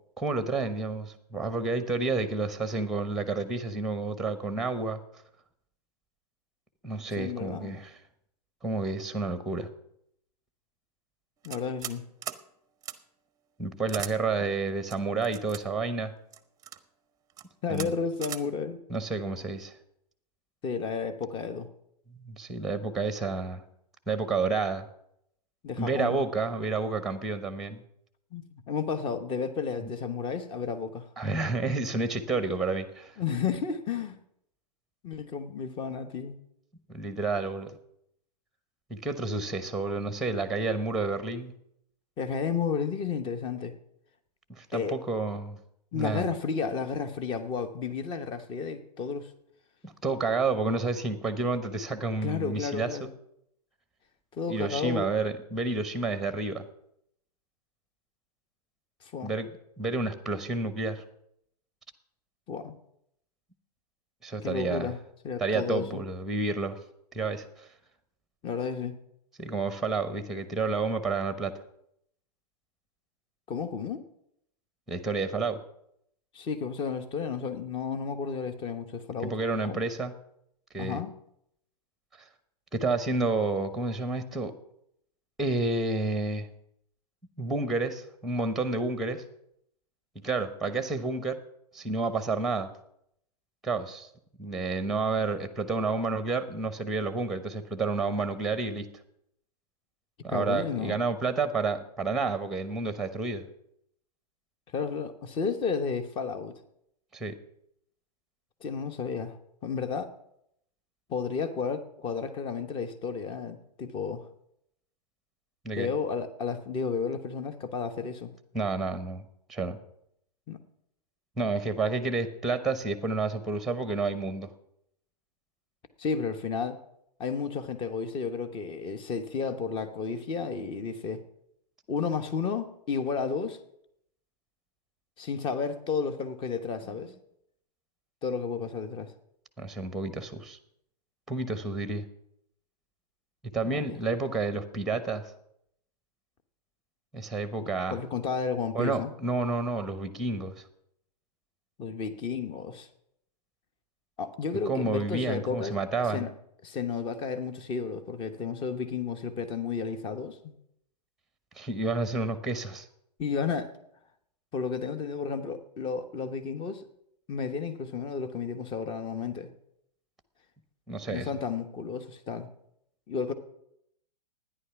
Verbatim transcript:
¿Cómo lo traen, digamos? Ah, porque hay teorías de que los hacen con la carretilla, sino otra con agua. No sé, es Sí, como verdad. que, como que es una locura. La verdad que sí. Después las guerras de, de samurái y toda esa vaina. La En- guerra de samurái. no sé cómo se dice. Sí, la época de Edo. Sí, la época esa, la época dorada. De Ver a Japón. Boca, ver a Boca campeón también. Hemos pasado de ver peleas de samuráis a ver a Boca. A ver, es un hecho histórico para mí. Mi, com- mi fana, tío. Literal, boludo. ¿Y qué otro suceso, boludo? No sé, la caída del muro de Berlín. La caída de Muro que es interesante. Eh, Tampoco. la Guerra Nada. Fría, la Guerra Fría. Buah, vivir la Guerra Fría de todos los... Todo cagado porque no sabes si en cualquier momento te saca un Claro, claro, claro. misilazo. Todo Hiroshima, cagado. ver, ver Hiroshima desde arriba. Fua, Ver, ver una explosión nuclear. fua. Eso Qué estaría, locura. Sería estaría todo top, eso. boludo, vivirlo. Tiraba eso. La verdad que sí. Sí, como Fallout, viste, que tiraron la bomba para ganar plata. ¿Cómo, cómo? La historia de Fallout. Sí, que pasa con la historia. No, sab- no, no me acuerdo de la historia mucho de Tipo que era Fallout. una ¿Cómo? empresa que, Ajá. que estaba haciendo, ¿cómo se llama esto? Eh, búnkeres, un montón de búnkeres. Y claro, ¿para qué haces búnker si no va a pasar nada? Claro, s- de no haber explotado una bomba nuclear no servían los búnkeres, entonces explotaron una bomba nuclear y listo. Pero bueno, Ahora, y ¿no? ganaron plata para, para nada, porque el mundo está destruido. Claro, claro. O sea, la historia de Fallout. Sí. Tío, no lo sabía. En verdad, podría cuadrar, cuadrar claramente la historia. ¿Eh? Tipo, ¿De veo a, qué? la- a las, digo, que veo a las personas capaces de hacer eso. No, no, no, yo no. No. No, es que ¿para qué quieres plata si después no la vas a poder usar porque no hay mundo? Sí, pero al final hay mucha gente egoísta, yo creo que se ciega por la codicia y dice uno más uno igual a dos sin saber todos los cálculos que hay detrás, ¿sabes? Todo lo que puede pasar detrás. No sé, un poquito sus. Un poquito sus, diría. Y también Vale. la época de los piratas, esa Porque época... contaba el One O Piece, no, ¿no? no, no, no, los vikingos. Los vikingos. Ah, yo creo que Cómo ver todas esas vivían, cómo se épocas mataban. se, se nos va a caer muchos ídolos, porque tenemos a los vikingos y los piratas muy idealizados. Y van a hacer unos quesos. Y van a, por lo que tengo entendido, por ejemplo, lo- los vikingos medían incluso menos de lo que medimos ahora normalmente. No sé No eso. están tan musculosos y tal. Igual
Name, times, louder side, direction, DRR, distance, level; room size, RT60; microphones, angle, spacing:
voice 1, 0.2-5.0 6.8-8.0 8.6-9.7 13.6-16.1 17.7-17.9 18.9-19.7 22.2-23.6 24.1-24.9 25.8-27.8 29.8-29.9 31.2-33.2 36.9-37.7 38.9-41.5 44.5-45.6 45.9-46.3 49.8-53.1 54.5-56.6 59.2-59.5 59.8-61.0 64.2-64.9 65.4-66.8 67.1-67.7 69.4-71.5 74.9-75.6 79.2-80.1 80.7-81.0 82.7-84.5 85.4-86.5 87.4-89.2 90.2-91.4 91.7-92.7 93.6-94.1 94.4-98.9 100.2-103.5 107.1-107.4 115.6-115.9 118.5-119.2 119.5-119.8 121.4-124.5 139.6-140.6 141.3-142.0 143.4-145.3 147.1-148.0 148.7-150.5 154.7-156.3 161.6-162.9 170.9-171.3, right 3 dB, ahead, 12 dB, 1.0 m, -30 dB
voice 2, 7.2-7.8 11.4-12.0 17.6-18.8 20.6-21.7 25.6-26.2 28.3-31.1 33.2-34.2 35.0-36.4 42.2-43.7 44.7-45.0 45.9-49.3 52.2-53.1 54.3-55.1 59.0-59.3 62.5-62.8 64.4-65.0 65.2-66.0 68.4-69.0 73.5-74.0 76.3-79.3 79.7-79.8 80.8-81.1 100.3-101.0 104.7-106.5 108.6-110.1 111.1-114.3 115.8-118.3 120.5-120.6 126.0-126.8 127.2-131.2 131.9-133.6 135.2-137.1 138.2-139.1 143.6-144.0 147.6-149.1 151.8-152.9 154.2-155.7 156.1-156.3 156.6-160.5 163.2-163.7 164.5-166.9 167.3-169.5 171.1-172.5 173.1-173.3, left 5 dB, 25° left, 10 dB, 1.2 m, -32 dB
sound 1, 11.4-12.0 12.2-12.4 12.8-13.0 13.9-14.1 14.9-15.6 16.3-16.8 17.3-17.4 17.7-17.9 18.2-18.4, right 10 dB, 15° right, 0.7 m, -38 dB
13.0 x 10.0 x 5.9 m, 0.75 s
figure-of-eight pair, 115°, 21 cm